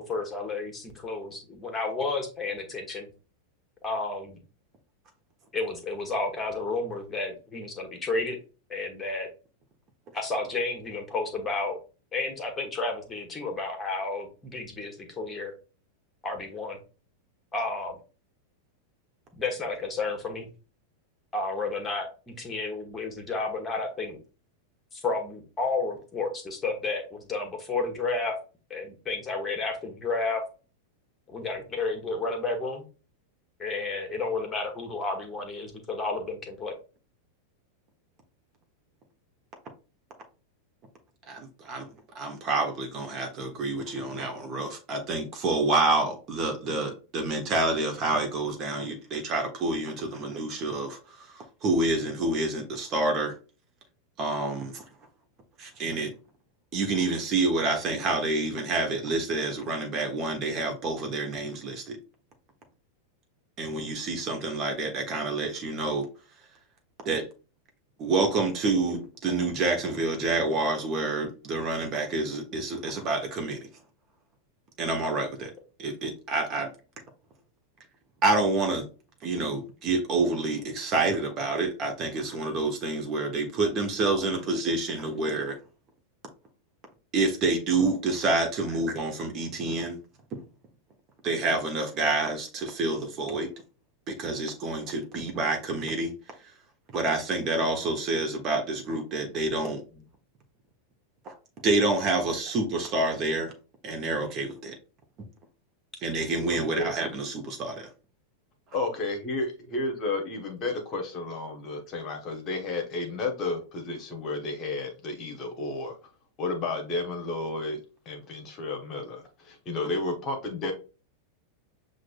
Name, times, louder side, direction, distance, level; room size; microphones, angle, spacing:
voice 1, 0.0-3.1 3.8-4.4 5.5-8.4 8.7-9.3 10.1-11.8 12.1-15.5 16.2-16.8 17.5-18.0 19.4-20.5 21.3-24.2 24.9-28.4 28.7-30.4 31.3-32.9 33.6-36.8 88.7-88.8, left 3 dB, 15° left, 1.4 m, -31 dB
voice 2, 41.3-41.8 42.1-51.0 51.6-53.3 54.2-54.8 55.6-56.1 56.7-62.0 63.6-66.0 67.0-67.2 68.0-73.6 74.8-75.5 75.8-76.7 78.2-78.8 79.2-85.6 87.1-90.0 91.2-93.5 94.1-96.1 96.9-99.8 101.2-101.3 101.6-103.5 103.8-104.7 106.0-107.9, right 2 dB, 35° right, 1.2 m, -28 dB
voice 3, 106.5-106.9 108.7-116.0 116.4-117.8 118.0-120.7, left 2 dB, 35° left, 1.1 m, -32 dB
7.6 x 2.6 x 2.3 m
figure-of-eight pair, 90°, 0 cm